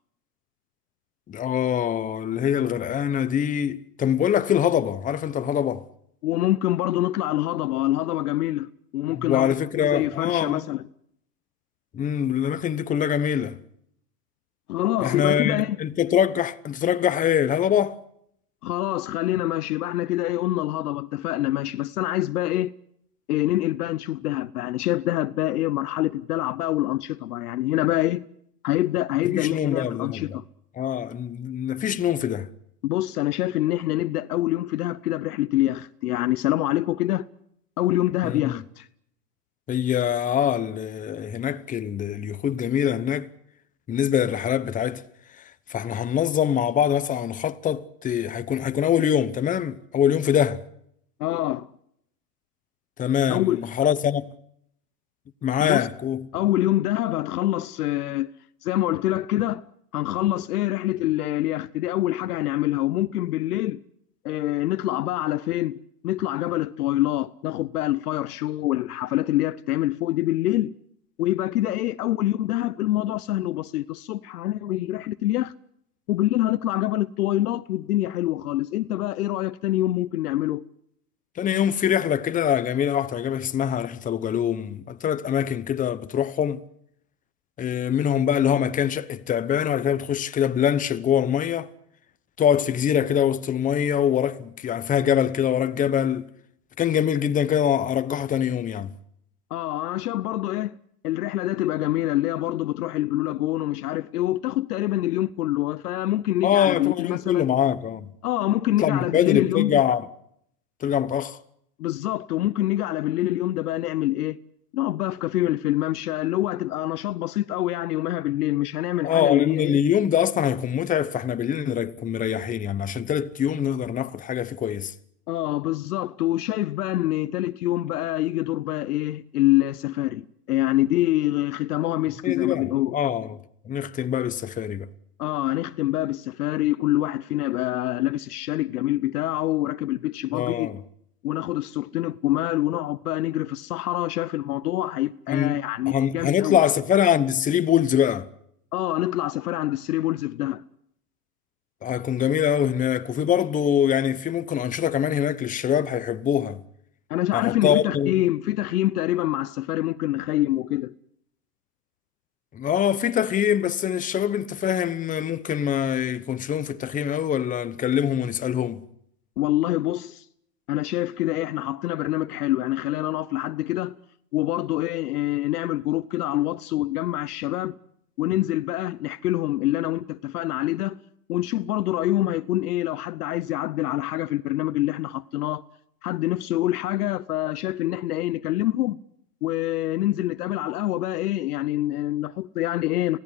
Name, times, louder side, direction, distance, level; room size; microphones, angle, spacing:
voice 1, 1.3-5.9 9.2-10.6 11.9-13.6 15.0-18.0 29.3-30.2 30.8-32.5 38.2-38.6 39.7-43.3 43.9-45.0 45.4-45.5 45.7-50.6 53.0-54.3 55.4-56.3 81.4-86.6 87.6-91.7 92.4-96.3 96.8-98.9 106.4-108.1 108.8-110.1 110.8-111.4 119.0-124.9 132.2-133.4 133.6-134.9 140.3-140.8 145.3-148.3 151.8-156.6 157.3-158.2 162.5-168.8, left 9 dB, 15° left, 1.0 m, -24 dB
voice 2, 6.2-8.7 8.9-10.8 14.7-15.8 18.6-22.7 23.3-28.2 28.6-30.4 32.8-37.2 37.8-38.9 51.2-51.7 53.3-53.6 55.6-55.9 56.3-58.3 58.6-59.6 59.9-63.8 64.2-65.8 66.0-70.7 71.2-75.5 76.1-80.6 99.5-100.8 101.0-107.5 108.2-109.8 111.8-114.4 114.7-119.8 125.3-133.0 135.2-140.7 141.2-146.6 148.7-150.6 157.1-160.9 169.4-170.3 170.7-174.0 174.3-177.7 178.2-181.0 181.3-185.6 186.0-189.0 189.4-193.2, left 15 dB, 70° left, 0.9 m, -25 dB
27.0 x 17.0 x 9.9 m
hypercardioid pair, 130°, 47 cm